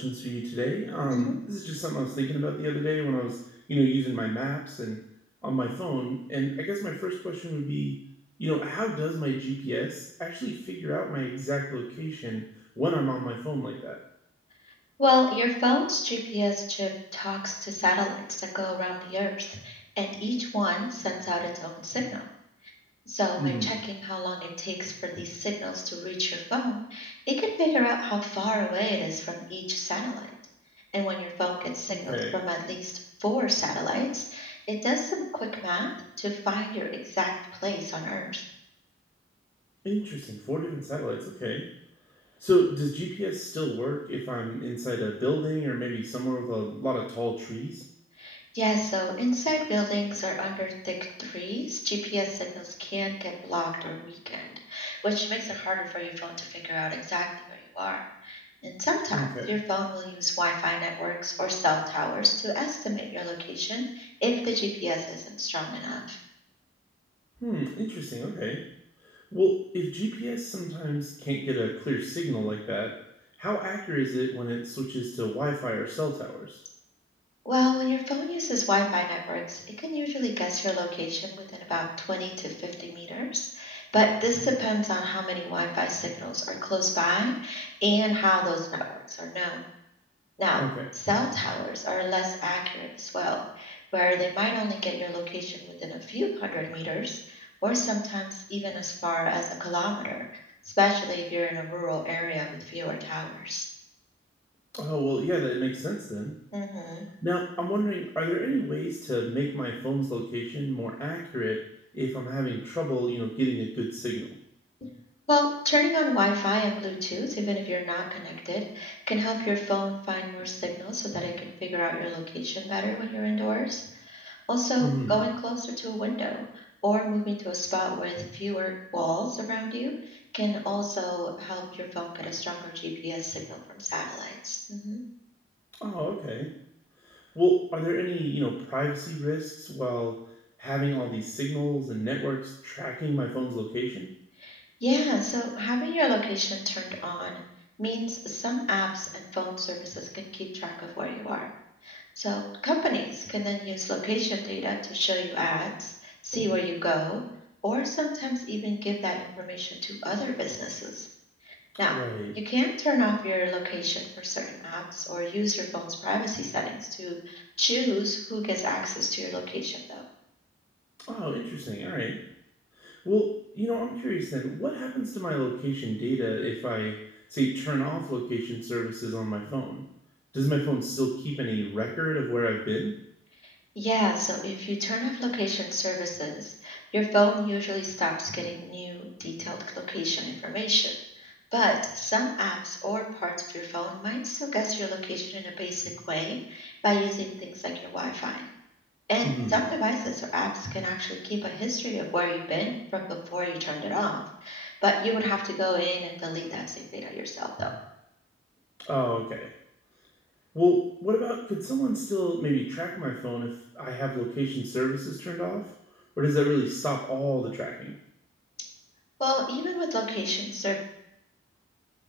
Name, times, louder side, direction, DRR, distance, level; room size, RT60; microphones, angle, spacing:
voice 1, 0.0-5.0 5.4-8.0 8.4-12.4 12.8-14.0 23.4-23.7 31.9-32.3 39.8-41.6 42.4-47.8 59.1-59.5 67.4-68.6 69.0-72.9 73.4-76.6 90.6-90.8 104.7-106.4 106.8-111.6 111.9-114.3 124.8-125.2 135.8-136.5 137.0-140.2 140.6-144.1 161.9-162.3 171.1-172.2 172.8-173.3 173.5-179.8 180.3-182.9 199.2-199.6 208.9-209.5 210.5-215.7 216.2-218.0, equal, 15° left, -2 dB, 1.1 m, -29 dB
voice 2, 15.0-22.3 23.1-30.3 30.9-32.9 33.2-35.9 36.2-37.3 37.6-38.4 48.2-66.2 77.4-89.6 90.4-90.6 90.9-100.3 100.8-103.7 106.5-107.0 114.8-114.9 115.3-135.0 144.4-147.4 147.8-151.5 151.8-157.2 157.6-161.1 161.5-161.9 162.4-170.0 183.4-198.4 199.1-207.7 219.2-220.8, left 1 dB, 35° left, 0 dB, 2.1 m, -29 dB
7.6 x 7.6 x 5.1 m, 0.76 s
head